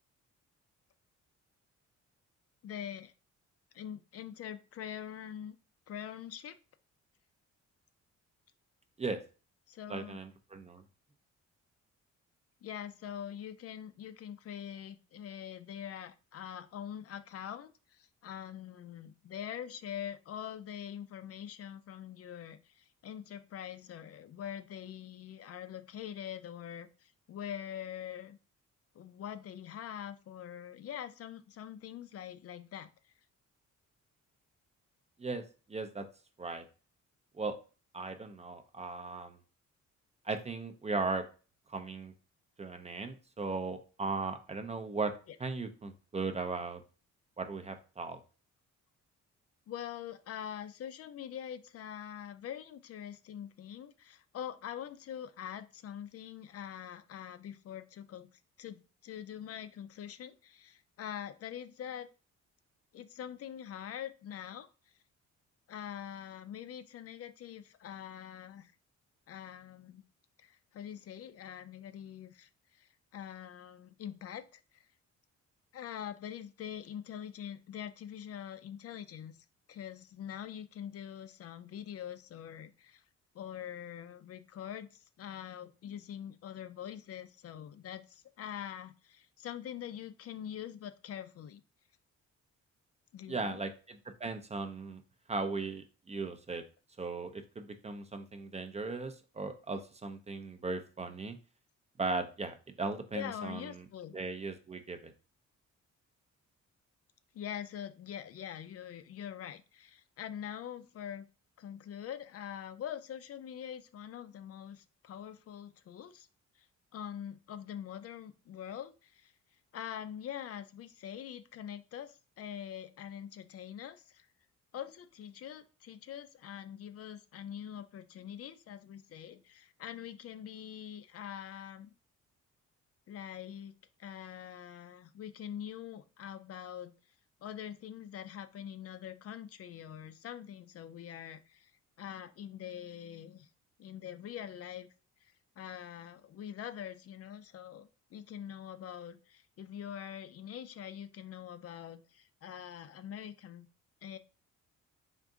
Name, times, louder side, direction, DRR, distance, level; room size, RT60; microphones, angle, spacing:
voice 1, 2.6-3.1 3.7-5.6 5.9-6.6 9.7-10.2 12.6-28.4 28.9-32.9 49.7-58.3 58.6-62.1 62.9-64.7 65.7-68.7 69.3-70.0 70.4-74.9 75.7-79.4 79.7-83.0 83.3-91.6 93.1-93.6 103.1-104.2 107.3-111.3 111.6-116.3 116.9-119.3 119.7-124.3 124.7-131.9 133.1-133.7 134.0-136.9 137.4-141.7 142.0-143.5 143.8-144.9 145.2-153.7 154.0-154.2, left 9 dB, 50° left, 12 dB, 0.4 m, -44 dB
voice 2, 9.9-10.8 35.2-35.4 35.7-36.1 36.4-36.6 37.3-37.6 37.9-39.4 40.2-41.2 41.7-42.1 42.6-45.1 45.4-46.8 47.4-48.2 93.3-95.0 95.3-96.6 97.0-101.4 102.0-103.8 104.1-105.1, right 3 dB, 20° right, 8 dB, 0.5 m, -37 dB
3.6 x 2.6 x 3.6 m, 0.35 s
cardioid pair, 90°, 30 cm